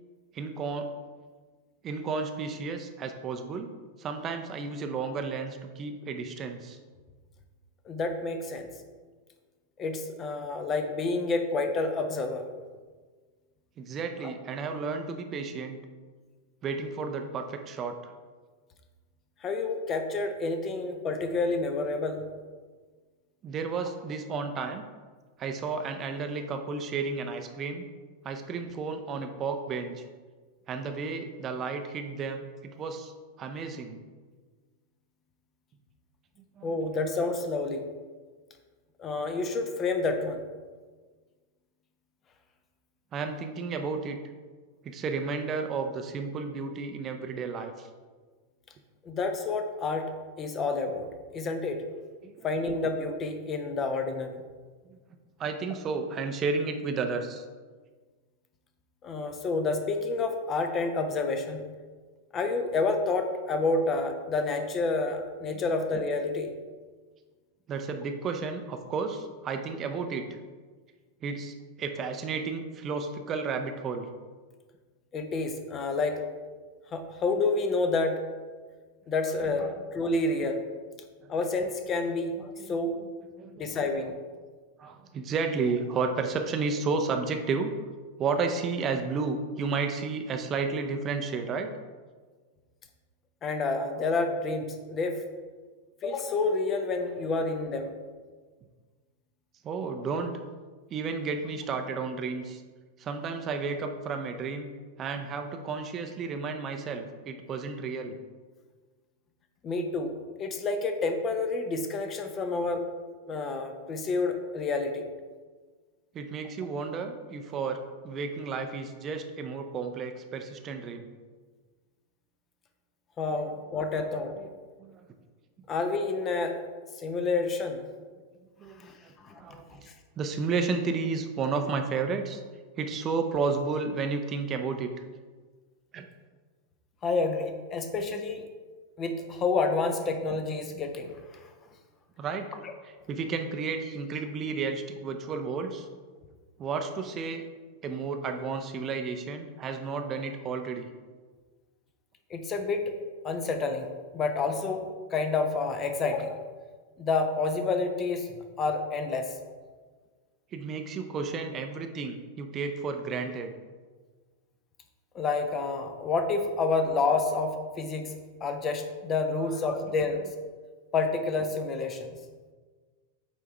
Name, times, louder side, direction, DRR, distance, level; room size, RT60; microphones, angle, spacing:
voice 1, 0.3-0.9 1.8-3.7 4.0-6.8 13.8-15.8 16.6-18.0 23.4-24.8 25.4-27.8 28.2-30.0 30.7-33.1 33.4-34.0 36.6-36.7 43.1-44.2 44.8-47.9 52.2-52.5 54.9-55.0 55.4-57.4 65.5-65.6 67.7-70.3 71.2-74.1 82.6-82.7 83.4-83.7 84.8-87.7 88.2-91.7 99.6-100.4 100.9-102.6 103.0-104.7 105.0-108.2 116.1-117.8 118.0-121.1 124.8-125.0 128.6-129.7 130.2-132.4 132.8-134.9 135.9-136.1 142.2-142.5 143.1-145.9 146.6-147.4 147.8-150.9 160.5-163.5 169.4-169.5, right 4 dB, 30° right, 6 dB, 0.6 m, -32 dB
voice 2, 7.8-8.7 9.8-12.5 19.4-22.3 36.6-37.8 39.0-40.4 49.0-50.1 50.4-51.1 51.3-51.8 52.4-54.4 59.0-61.6 62.3-66.5 75.1-76.2 76.9-78.2 79.1-80.6 81.3-83.0 83.6-84.1 93.4-95.2 96.0-97.9 109.6-110.1 110.4-112.8 113.3-115.1 123.2-124.3 125.7-126.6 127.0-127.9 128.8-128.9 129.2-129.4 129.7-129.9 137.0-138.4 139.0-141.2 142.6-142.7 152.3-152.9 153.2-153.9 154.1-154.8 155.1-156.4 157.0-158.3 158.6-159.3 165.1-170.2 170.9-172.1, left 3 dB, 25° left, 6 dB, 0.8 m, -29 dB
8.3 x 3.7 x 4.5 m, 1.4 s
figure-of-eight pair, 90°, 0 cm